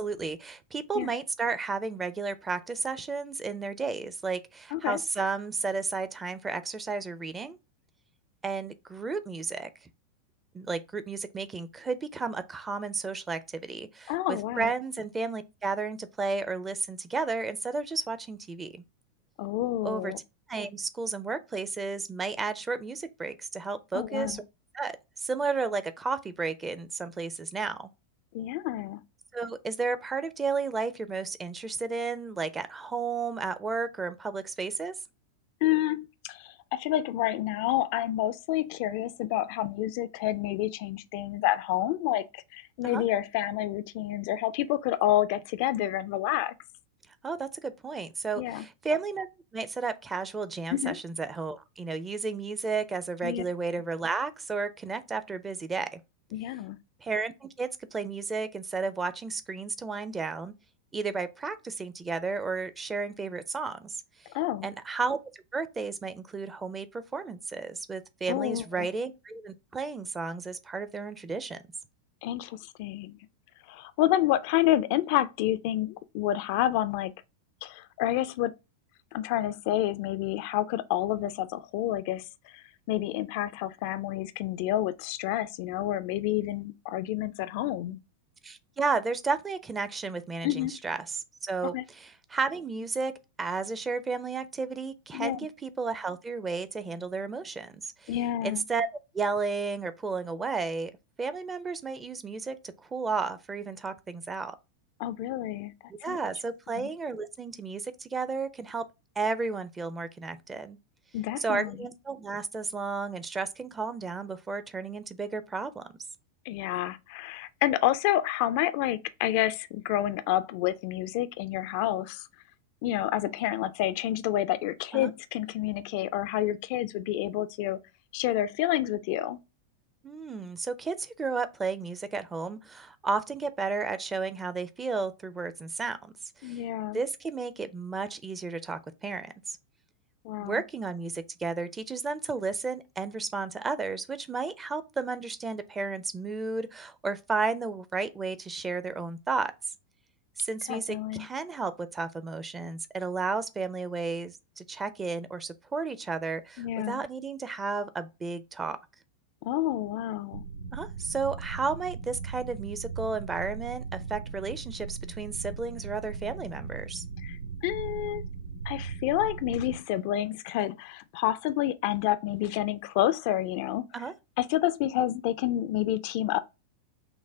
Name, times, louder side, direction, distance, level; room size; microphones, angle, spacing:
voice 1, 0.0-7.6 8.4-9.7 10.5-18.8 19.8-20.1 20.5-24.4 24.7-27.9 29.3-34.9 42.8-43.0 47.2-49.3 49.5-56.0 57.0-60.5 60.9-63.9 64.6-65.2 65.5-71.6 88.4-93.1 93.4-98.1 98.4-98.9 99.1-100.9 101.2-102.6 102.8-104.5 106.0-108.8 109.2-110.8 111.4-115.8 124.9-125.1 130.0-136.1 136.4-136.6 136.9-139.6 140.4-149.5 150.4-158.8 160.7-167.0 173.9-174.1, right 4 dB, 15° right, 0.5 m, -33 dB
voice 2, 14.1-14.7 19.4-20.2 23.9-24.4 28.3-29.0 35.6-46.5 48.4-48.6 50.7-51.0 53.2-53.4 56.3-56.8 64.3-64.7 68.3-68.9 72.2-73.2 73.7-77.1 77.6-78.5 79.1-88.0 90.4-90.7 91.6-91.8 95.1-95.4 98.1-98.6 105.0-105.7 106.0-106.2 106.8-106.9 111.1-111.9 116.5-122.3 122.8-127.8 128.1-129.4 136.4-137.0 140.2-140.6 150.7-151.3 156.6-157.0 159.4-160.5 167.2-168.2 168.6-173.9 174.4-176.4, left 13 dB, 45° left, 0.3 m, -29 dB
Space rumble, 160.3-169.8, right 5 dB, 75° right, 1.9 m, -38 dB
5.9 x 2.1 x 3.3 m
figure-of-eight pair, 90°, 0 cm